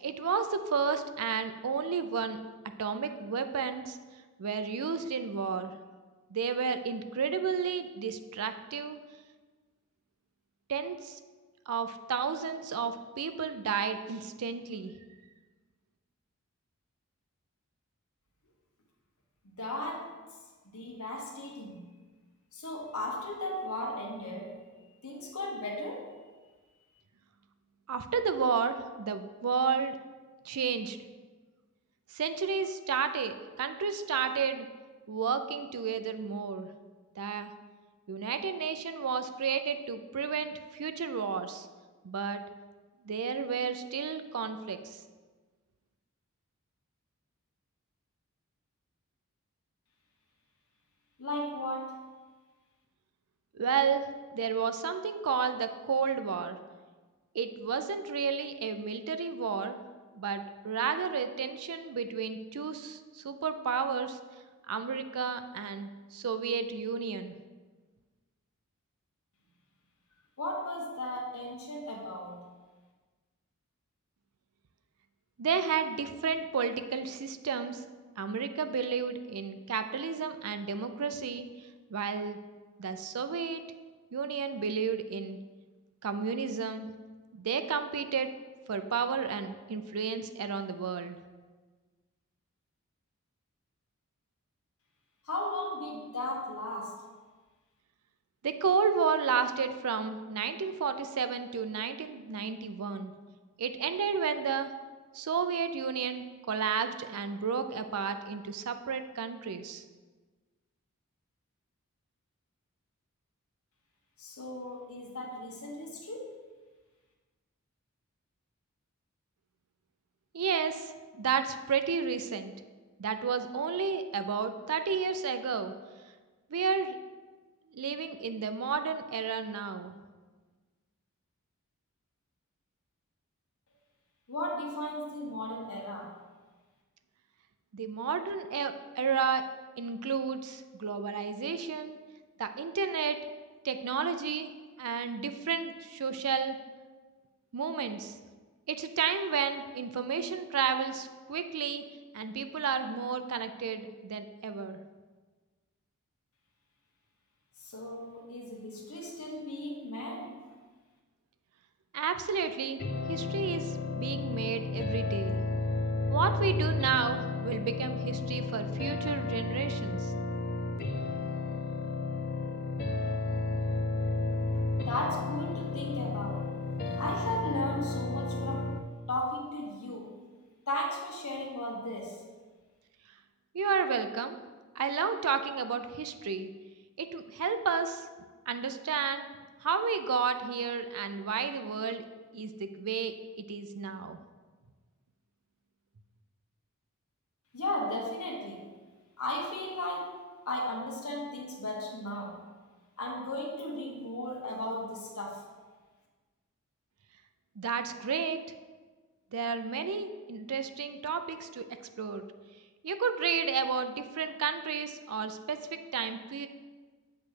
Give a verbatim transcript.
It was the first and only one atomic weapons were used in war. They were incredibly destructive. Tens of thousands of people died instantly. That's devastating. So, after that war ended, things got better? After the war, the world changed. Centuries started, countries started working together more. The United Nations was created to prevent future wars, but there were still conflicts. Like what? Well, there was something called the Cold War. It wasn't really a military war, but rather a tension between two s- superpowers, America and Soviet Union. What was that tension about? They had different political systems. America believed in capitalism and democracy, while the Soviet Union believed in communism. They competed for power and influence around the world. How long did that last? The Cold War lasted from nineteen forty-seven to nineteen ninety-one. It ended when the Soviet Union collapsed and broke apart into separate countries. So, is that recent history? Yes, that's pretty recent. That was only about thirty years ago. We are living in the modern era now. What defines the modern era? The modern e- era includes globalization, the internet, technology, and different social movements. It's a time when information travels quickly and people are more connected than ever. So, is history still being made? Absolutely, history is being made every day. What we do now will become history for future generations. That's cool to think about. I have learned so much from talking to you. Thanks for sharing all this. You are welcome. I love talking about history. It helps us understand how we got here and why the world is the way it is now. Yeah, definitely. I feel like I understand things better now. I'm going to read more about this stuff. That's great. There are many interesting topics to explore. You could read about different countries or specific time periods.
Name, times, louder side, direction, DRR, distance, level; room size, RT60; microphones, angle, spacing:
voice 1, 0.0-2.4 2.8-4.0 4.4-5.7 6.3-9.0 10.7-11.2 11.7-14.9 27.9-30.0 30.4-31.0 32.1-34.7 35.1-36.7 37.2-37.5 38.1-41.7 42.0-42.4 43.0-45.0 53.5-54.0 54.3-56.6 57.3-59.8 60.1-64.2 64.7-67.3 75.4-77.8 78.2-81.5 81.9-82.4 82.8-83.6 84.1-85.4 86.0-86.9 87.3-88.3 88.7-91.2 98.4-103.1 103.6-104.7 105.1-109.8 120.3-122.5 123.0-125.7 126.5-127.0 127.7-130.0 137.7-139.4 139.8-142.0 142.4-143.2 143.6-144.5 144.8-146.6 147.5-148.2 148.7-151.8 152.1-154.8 161.9-162.8 163.1-165.4 166.1-170.1 183.5-184.4 184.8-186.5 187.0-188.1 188.5-189.3 189.6-192.0 192.3-194.2 207.6-208.4 209.3-211.7 212.0-212.2 212.8-216.5, right 6 dB, 90° right, 10 dB, 0.5 m, -32 dB
voice 2, 19.4-20.1 20.6-21.8 22.5-24.5 25.0-26.0 51.2-51.9 70.4-72.3 95.2-96.9 114.2-116.3 134.3-136.1 157.6-160.3 174.5-176.4 177.0-178.7 179.1-180.1 180.7-182.2 197.5-198.6 199.2-200.1 200.5-202.3 203.0-205.4, left 1 dB, 80° left, 0 dB, 1.4 m, -36 dB
sound 1, 162.8-178.8, left 3 dB, 45° left, 0.5 m, -32 dB
8.2 x 3.1 x 6.4 m, 1.3 s
head